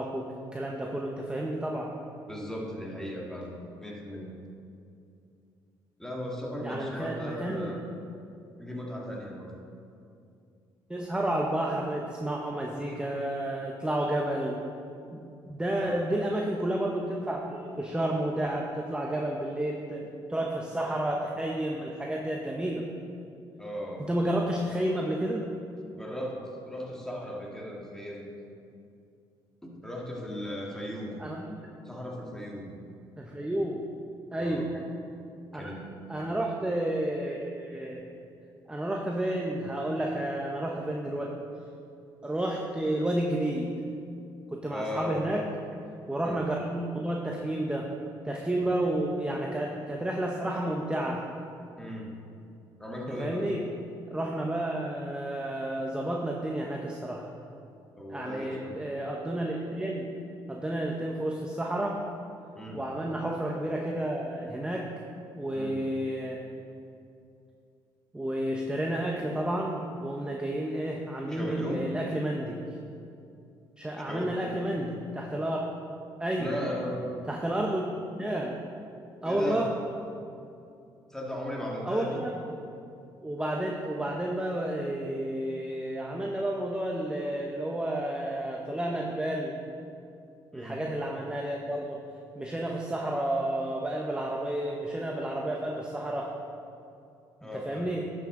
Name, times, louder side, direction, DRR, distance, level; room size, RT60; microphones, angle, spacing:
voice 1, 0.0-1.9 6.6-7.7 10.9-14.6 15.1-22.9 24.1-25.4 31.2-31.8 33.2-33.8 34.3-34.7 35.5-35.7 36.1-38.0 38.7-41.3 42.2-43.7 44.5-45.4 46.1-47.9 48.2-51.2 53.2-53.6 54.1-57.3 58.1-60.1 60.5-62.0 62.7-64.9 65.3-66.4 68.1-72.6 73.8-75.6 76.2-76.6 77.3-78.6 79.2-79.7 81.8-82.3 83.2-89.6 90.5-92.0 92.3-96.3 97.5-98.0, right 1 dB, 10° right, -1 dB, 0.9 m, -31 dB
voice 2, 2.3-4.3 6.0-7.9 8.6-9.5 15.7-16.1 18.4-18.5 23.6-24.1 25.9-28.3 29.6-31.2 31.8-32.7 34.4-34.8 35.5-35.8 44.7-45.3 46.2-46.4 48.6-48.7 51.8-52.1 52.8-53.5 58.0-58.8 62.6-62.8 65.5-65.8 71.3-71.9 74.1-74.4 76.4-77.1 79.2-79.8 81.1-82.2 90.5-90.8 97.4-97.9, equal, 5° left, -2 dB, 2.0 m, -37 dB
10.5 x 6.2 x 3.8 m, 2.5 s
supercardioid pair, 70°, 10 cm